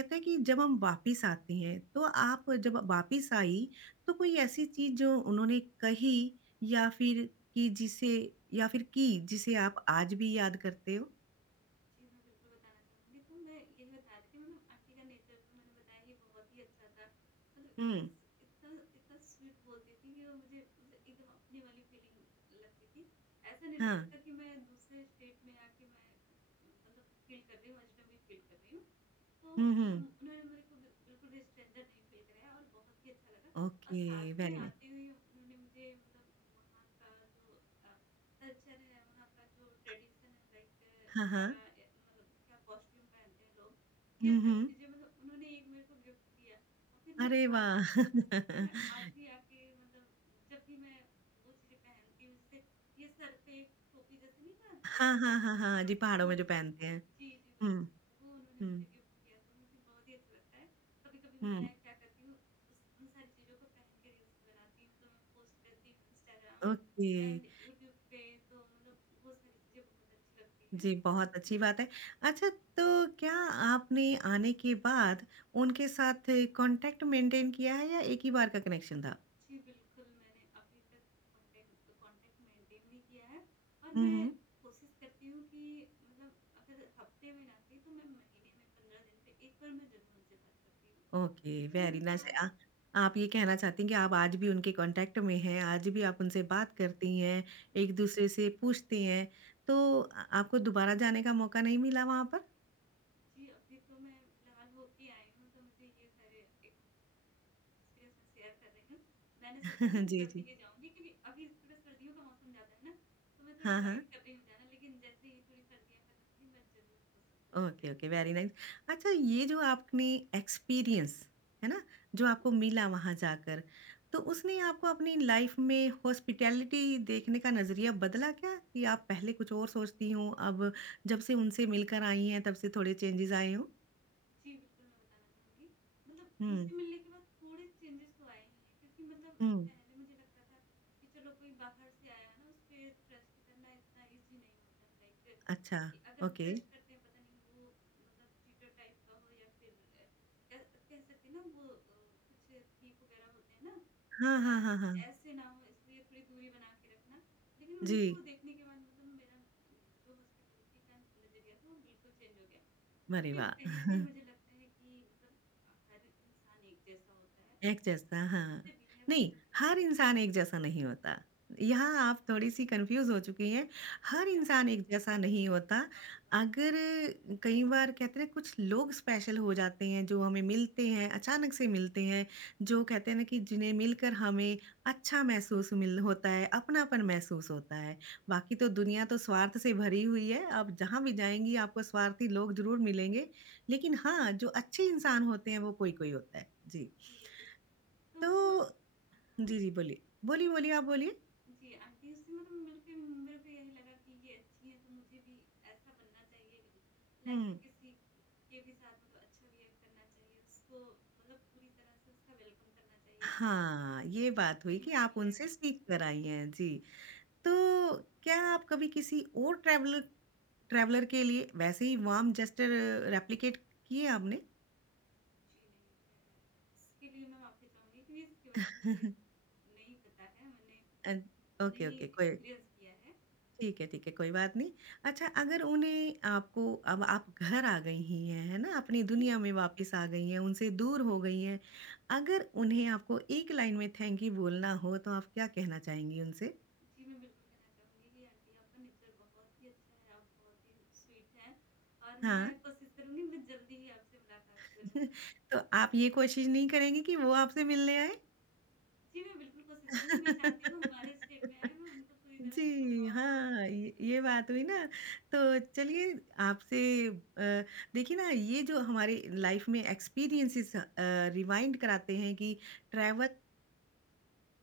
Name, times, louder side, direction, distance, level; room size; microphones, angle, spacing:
voice 1, 0.0-6.3 6.6-7.3 7.6-11.1 17.8-18.1 23.8-24.0 29.6-30.0 33.6-34.7 41.1-41.5 44.2-44.7 47.2-48.9 54.8-57.0 57.6-57.9 58.6-58.8 61.4-61.7 66.6-67.4 70.7-75.2 75.5-79.2 84.0-84.3 91.1-92.5 92.9-102.4 109.6-110.3 113.6-114.0 117.5-121.1 121.6-121.8 122.1-133.7 136.4-136.7 139.4-139.7 145.5-145.9 146.2-146.6 154.1-155.0 157.8-158.2 163.1-164.1 167.6-168.6 169.1-171.2 171.6-197.5 198.2-198.7 199.4-199.9 200.2-201.2 207.3-207.5 213.2-220.1 220.7-223.6 223.9-224.4 228.5-229.1 231.0-231.3 231.6-231.9 232.2-232.4 233.6-233.9 234.2-246.5 252.2-252.5 254.9-258.2 259.9-260.5 262.4-273.3, right 4 dB, 60° right, 0.5 m, -33 dB
voice 2, 11.9-17.1 17.5-18.0 18.6-18.8 19.1-22.7 22.9-23.0 23.4-26.1 26.6-28.8 29.4-33.5 33.8-38.0 38.4-43.7 44.2-46.6 47.0-47.7 48.5-52.6 53.0-55.1 55.8-56.5 57.0-57.6 58.1-60.7 61.0-62.4 63.0-66.7 67.1-69.9 70.3-70.9 71.5-71.6 79.4-81.0 81.3-83.4 83.8-84.3 84.6-90.5 90.8-91.0 91.7-92.4 96.8-96.9 97.6-97.8 103.3-106.5 108.0-109.0 109.4-112.9 113.4-117.0 117.5-118.1 134.4-135.7 136.0-139.4 139.7-140.6 141.1-145.3 145.9-150.1 150.5-152.2 152.5-153.8 154.4-154.6 154.9-157.2 157.6-162.6 163.3-165.4 165.6-167.6 168.6-169.2 169.5-169.6 173.9-174.5 175.7-176.4 197.1-197.3 198.1-198.6 199.1-199.6 201.6-206.8 207.2-207.9 208.5-213.3 214.8-215.4 225.5-226.4 227.0-229.1 229.6-230.8 231.5-232.1 232.4-233.1 239.1-239.3 246.9-255.0 259.1-263.5, equal, 40° right, 3.4 m, -56 dB
6.8 x 5.2 x 3.6 m
head